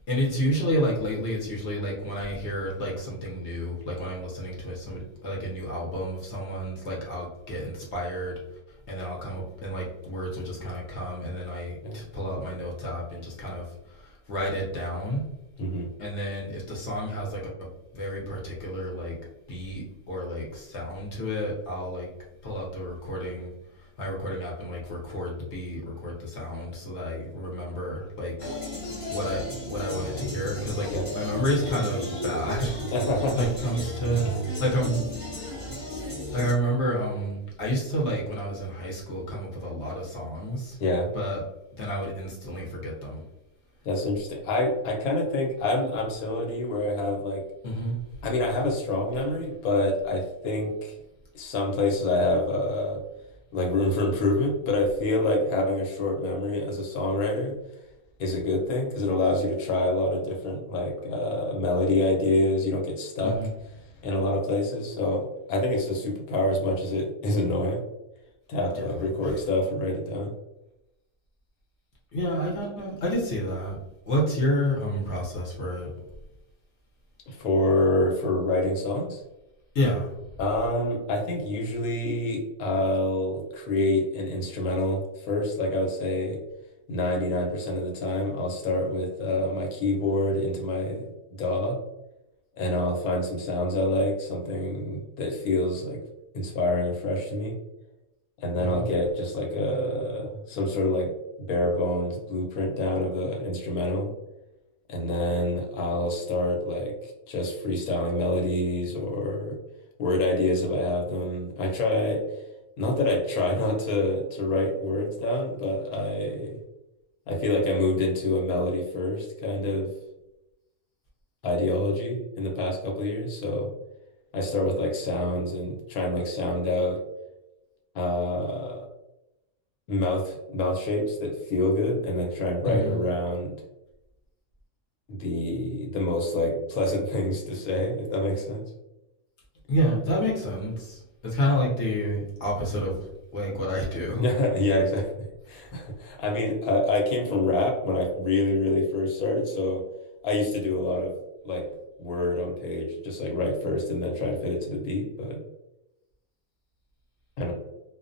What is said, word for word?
And it's usually like lately, it's usually like when I hear like something new, like when I'm listening to a, some like a new album of someone's, like I'll get inspired, and then I'll come up and like words will just kind of come, and then I t- pull out my notes app and just kind of write it down. Mm-hmm. And then if the song has like a, a very particular like beat or like sound to it, I'll like pull out the recording, my recording app, and like record the beat, record the sound, so that I remember like what I what I wanted to hear. Because like my memory is kind of bad when it comes to like um like I remember um I used to like when I was in high school come up with a lot of songs. Yeah. But then I would instantly forget them. That's interesting. I, I kind of think I'm I'm similar to you where I have like, mm-hmm. I mean I have a strong memory, but I think some places I have uh, like room for improvement. But I feel like having a short memory as a songwriter is a good thing because it allows you to try a lot of different like uh, melody ideas. You don't get stuck mm-hmm. in a lot of places. So I think it's a superpower as much as it is annoying to have to like, record stuff and write it down. Yeah, I got, I can see that. What's your um process for it? For for writing songs? Yeah. Um, I think usually I'll create an instrumental first. Like I would say ninety-nine percent of the time, I'll start with uh, my keyboard into my D A W, and I'll find some sounds I like, something that feels like inspiring or fresh to me. And then I'll get just like a some sort of like bare bones blueprint down of the instrumental, and then I'll start like just freestyling melodies or word ideas if I have them. I try, not that I try not to to write words down, but I I feel like I moved into a melody first kind of ideology in the past couple of years. So I start with like sounds and try and like sound out uh mouth mouth shapes that feel good, and then try and write mm-hmm. around the the most like pleasant things to say, if that makes sense. Yeah, that makes sense. It's kind of like the opposite of like what I do. Yeah, exactly. I mean, I, I came from rap when I really, really first started, so I used to do a lot of like word on page, just like write first and then try and fit it to the beat, but I don't know.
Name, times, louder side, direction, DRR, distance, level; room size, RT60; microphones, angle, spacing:
voice 1, 0.1-8.4 8.9-15.2 16.0-17.7 17.9-19.2 19.5-22.1 22.4-28.5 29.1-32.8 33.3-35.1 36.3-40.8 41.1-41.4 41.8-43.2 47.6-48.0 63.2-63.5 68.7-69.4 72.1-73.8 74.1-75.9 79.7-80.2 98.6-98.9 132.6-133.0 139.7-143.0 143.3-144.2 145.5-145.6, equal, 60° left, -3 dB, 0.8 m, -30 dB
voice 2, 15.6-15.9 30.9-31.1 31.3-31.4 32.9-33.5 34.1-34.2 40.8-41.1 43.8-47.4 48.2-50.9 51.3-53.0 53.5-57.6 58.2-63.3 64.0-67.8 68.5-70.3 77.3-79.2 80.4-86.4 86.9-91.1 91.4-91.8 92.6-96.0 96.3-97.6 98.4-101.1 101.5-104.1 104.9-109.6 110.0-112.2 112.8-116.6 117.3-119.9 121.4-123.7 124.3-127.0 127.9-128.9 129.9-133.5 135.1-138.6 144.2-145.1 145.5-149.8 150.2-151.1 151.4-151.6 152.0-155.4 157.4-157.5, left 1 dB, 80° left, 1 dB, 1.1 m, -27 dB
sound 1, 28.4-36.5, left 1 dB, 35° left, 0.6 m, -34 dB
2.4 x 2.1 x 2.5 m, 0.90 s
omnidirectional pair, 1.5 m